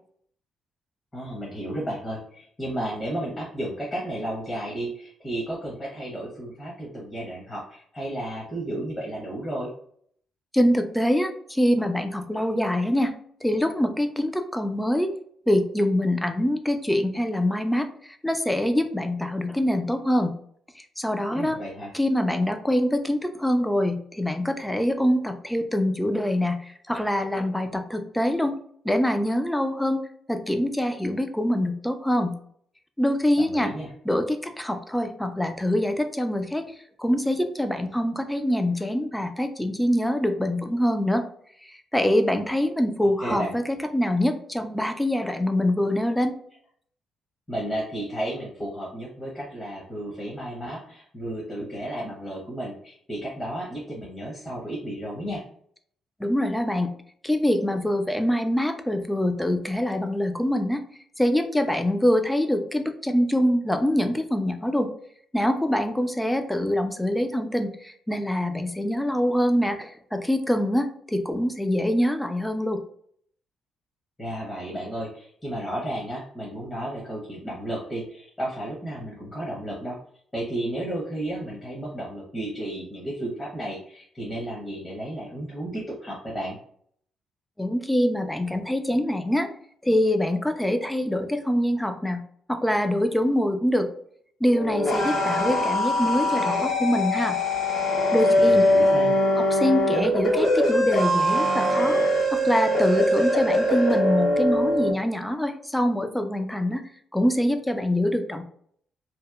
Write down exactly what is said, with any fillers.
Ờ, mình hiểu rồi bạn ơi. Nhưng mà nếu mà mình áp dụng cái cách này lâu dài đi, thì có cần phải thay đổi phương pháp theo từng giai đoạn học hay là cứ giữ như vậy là đủ rồi? Trên thực tế á, khi mà bạn học lâu dài á nha, thì lúc mà cái kiến thức còn mới, việc dùng hình ảnh, cái chuyện hay là mind map nó sẽ giúp bạn tạo được cái nền tốt hơn. Sau đó Ừm, đó, vậy hả? khi mà bạn đã quen với kiến thức hơn rồi thì bạn có thể ôn tập theo từng chủ đề nè, hoặc là làm bài tập thực tế luôn để mà nhớ lâu hơn và kiểm tra hiểu biết của mình được tốt hơn. Đôi khi á Đồng ý nha, nha. đổi cái cách học thôi hoặc là thử giải thích cho người khác cũng sẽ giúp cho bạn không có thấy nhàm chán và phát triển trí nhớ được bền vững hơn nữa. Vậy bạn thấy mình phù OK hợp bạn. với cái cách nào nhất trong ba cái giai đoạn mà mình vừa nêu lên? Mình, à, thì thấy mình phù hợp nhất với cách là vừa vẽ mind map, vừa tự kể lại bằng lời của mình, vì cách đó á, giúp cho mình nhớ sâu và ít bị rối nha. Đúng rồi đó bạn, cái việc mà vừa vẽ mind map rồi vừa tự kể lại bằng lời của mình á, sẽ giúp cho bạn vừa thấy được cái bức tranh chung lẫn những cái phần nhỏ luôn. Não của bạn cũng sẽ tự động xử lý thông tin, nên là bạn sẽ nhớ lâu hơn nè, và khi cần á, thì cũng sẽ dễ nhớ lại hơn luôn. Ra vậy bạn ơi, nhưng mà rõ ràng á, mình muốn nói về câu chuyện động lực đi, đâu phải lúc nào mình cũng có động lực đâu. Vậy thì nếu đôi khi á, mình thấy mất động lực duy trì những cái phương pháp này, thì nên làm gì để lấy lại hứng thú tiếp tục học vậy bạn? Những khi mà bạn cảm thấy chán nản á, thì bạn có thể thay đổi cái không gian học nào, hoặc là đổi chỗ ngồi cũng được. Điều này sẽ giúp tạo cái cảm giác mới cho đầu óc của mình ha. Đôi khi Thử xem. học xen kẽ giữa các cái chủ đề dễ và khó, hoặc là tự thưởng cho bản thân mình một cái món gì nhỏ nhỏ thôi sau mỗi phần hoàn thành á, cũng sẽ giúp cho bạn giữ được động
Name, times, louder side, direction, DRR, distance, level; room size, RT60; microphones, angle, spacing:
voice 1, 1.1-9.7 21.3-21.9 33.4-33.9 43.0-43.6 47.5-55.4 74.2-80.0 80.3-86.6 98.5-99.2, right 1 dB, 25° left, -5 dB, 0.8 m, -33 dB
voice 2, 10.5-13.1 13.4-15.1 15.5-20.4 20.8-21.6 21.9-28.5 28.8-30.0 30.3-32.3 33.0-33.7 34.1-36.7 37.0-41.2 41.6-46.3 56.2-56.9 57.2-60.8 61.2-64.9 65.3-72.8 87.6-89.5 89.8-92.2 92.5-93.9 94.4-97.4 98.1-98.6 99.4-102.0 102.3-106.8 107.1-108.4, left 1 dB, 5° left, 7 dB, 0.3 m, -24 dB
sound 1, 94.5-104.9, left 1 dB, 65° left, 0.9 m, -22 dB
2.8 x 2.0 x 2.3 m, 0.62 s
cardioid pair, 90°, 0 cm